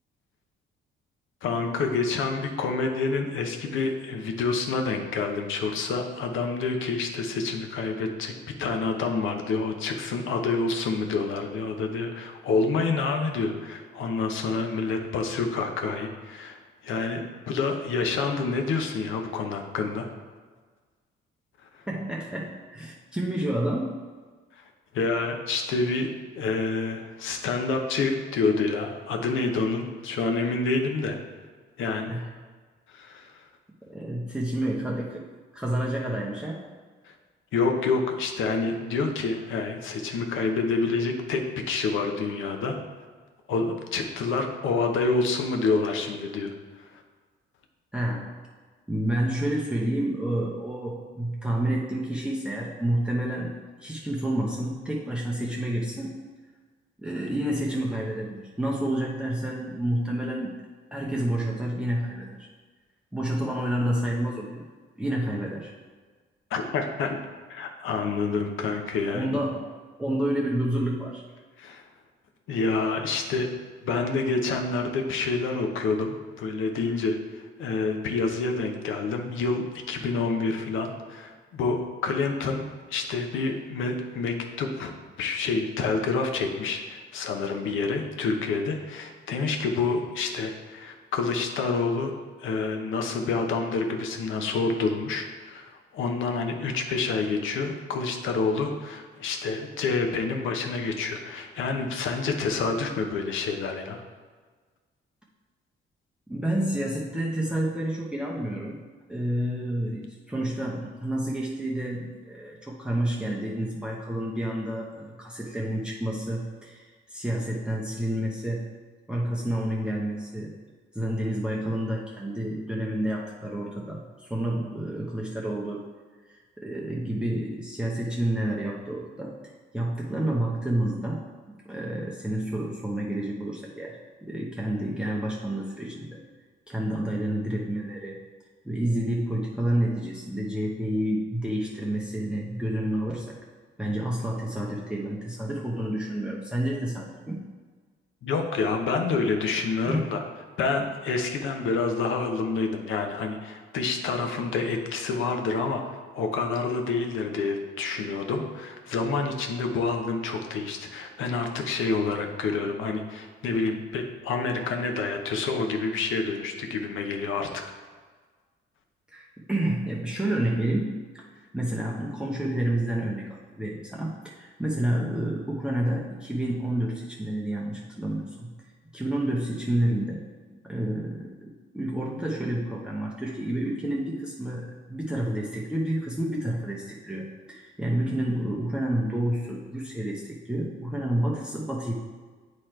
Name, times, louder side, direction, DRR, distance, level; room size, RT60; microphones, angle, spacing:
voice 1, 1.4-8.3 8.6-20.1 24.9-26.1 26.3-31.2 31.8-32.1 32.9-33.4 37.0-37.1 37.5-42.8 43.5-46.9 66.5-67.2 67.5-69.4 71.6-71.8 72.5-73.5 73.8-82.6 82.9-84.9 85.2-92.1 92.4-104.0 148.2-150.2 150.6-167.6, left 4 dB, 80° left, 4 dB, 0.9 m, -28 dB
voice 2, 21.9-23.9 32.1-32.3 33.9-35.3 35.5-36.6 47.9-48.3 48.9-53.5 53.8-56.2 57.0-60.6 60.9-62.5 63.1-64.6 65.0-65.7 69.1-69.7 70.0-71.2 106.3-108.8 109.1-118.6 119.1-120.5 120.9-125.8 126.3-129.3 129.7-131.2 131.5-136.2 136.7-138.2 138.6-143.4 143.8-147.5 149.8-150.1 169.1-178.5 178.9-180.2 180.6-191.9, right 1 dB, 5° right, -4 dB, 0.8 m, -29 dB
8.5 x 3.2 x 4.4 m, 1.4 s
cardioid pair, 90°, 20 cm